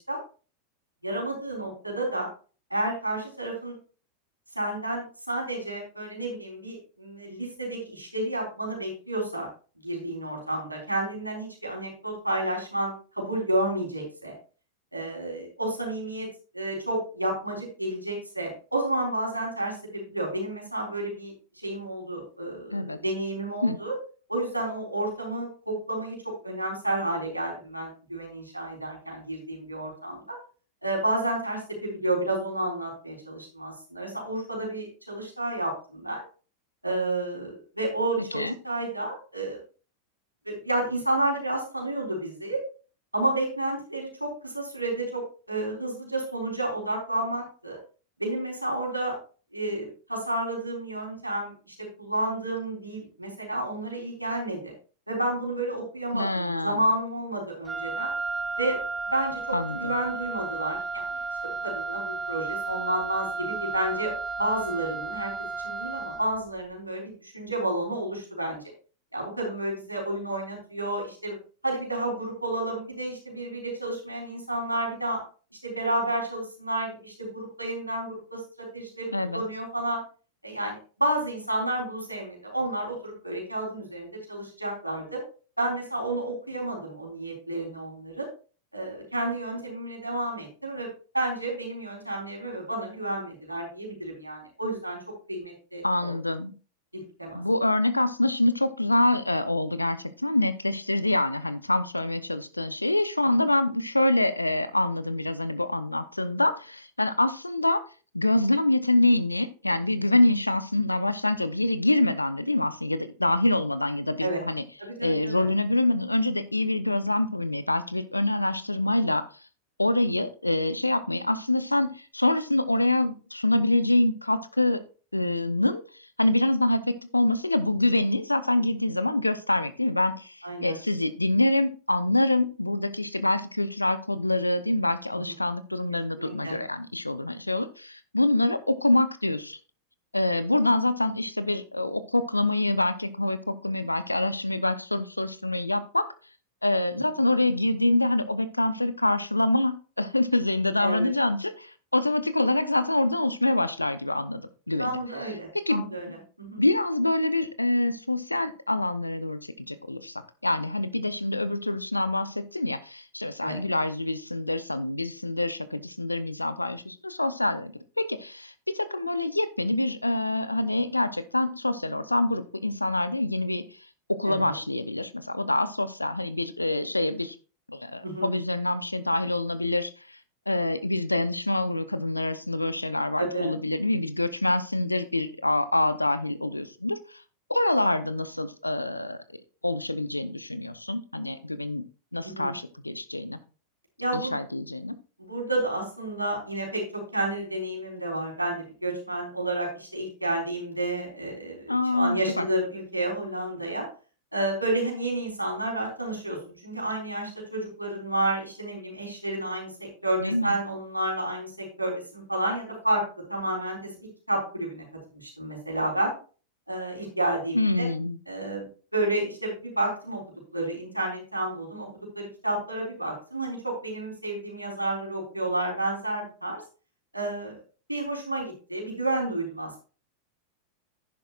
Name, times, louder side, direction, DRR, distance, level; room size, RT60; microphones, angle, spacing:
voice 1, 1.0-2.3 2.7-3.7 4.6-9.5 9.8-14.3 14.9-16.3 16.5-24.0 24.3-30.4 30.8-36.2 36.8-39.6 40.5-42.6 43.1-47.8 48.2-49.2 49.5-54.7 55.1-58.1 58.6-58.8 59.1-64.1 64.4-65.3 65.6-68.6 69.1-71.3 71.6-75.2 75.5-80.0 80.4-85.2 85.6-88.3 88.7-90.9 91.1-95.0 95.3-96.1 96.9-97.4 114.2-114.4 114.8-115.4 130.4-130.8 135.2-135.3 136.2-136.6 150.8-151.1 154.8-156.6 163.4-163.6 174.3-174.5 178.0-178.3 183.2-183.5 192.2-192.5 194.0-194.3 195.2-203.9 204.3-213.0 213.3-213.9 214.3-214.8 215.1-216.1 216.7-217.9 218.3-220.2 220.5-221.9 222.1-226.6 227.1-227.6 227.9-229.8, right 1 dB, 85° right, -1 dB, 3.8 m, -30 dB
voice 2, 56.1-56.9 59.5-59.9 79.1-79.4 95.8-96.5 97.3-107.8 108.1-114.6 115.0-119.2 119.8-124.8 125.1-125.8 126.2-139.6 140.1-146.1 146.6-155.0 155.7-155.9 156.6-160.1 160.4-173.6 174.1-177.3 177.7-179.9 180.5-187.2 187.5-189.2 189.6-191.8 192.1-193.4 194.1-195.0 201.7-202.5 210.2-210.5 217.5-218.2, left 2 dB, 85° left, 13 dB, 0.7 m, -25 dB
Wind instrument woodwind instrument, 57.7-66.4, right 4 dB, 15° right, 0.7 m, -33 dB
10.5 x 10.5 x 2.4 m, 0.37 s
figure-of-eight pair, 90°, 0 cm